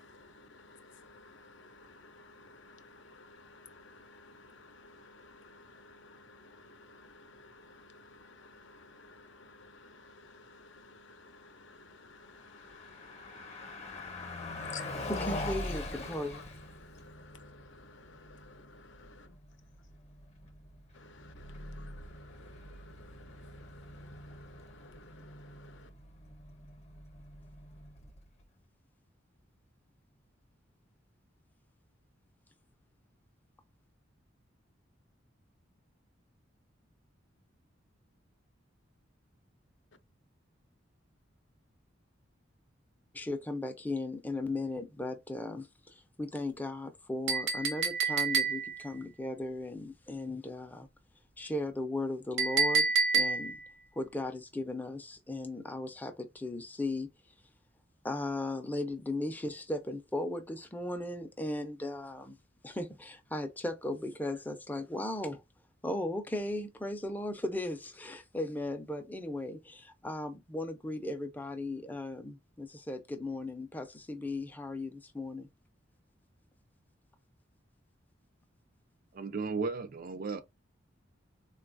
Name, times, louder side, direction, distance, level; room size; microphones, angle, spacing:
voice 1, 0.0-15.1 16.0-16.1 16.8-18.1 21.0-25.8, left 3 dB, 70° left, 0.6 m, -54 dB
Car passing by, 12.3-28.4, left 2 dB, 35° left, 0.8 m, -44 dB
voice 2, 15.1-16.4 43.1-50.9 51.4-52.9 53.1-53.6 54.0-57.1 58.0-62.4 62.6-65.4 65.8-75.5, left 2 dB, 10° left, 0.5 m, -37 dB
Chink clink, 47.3-48.9 52.4-53.7, right 4 dB, 85° right, 1.0 m, -28 dB
voice 3, 79.1-80.4, right 4 dB, 50° right, 0.4 m, -35 dB
3.8 x 2.3 x 2.5 m
head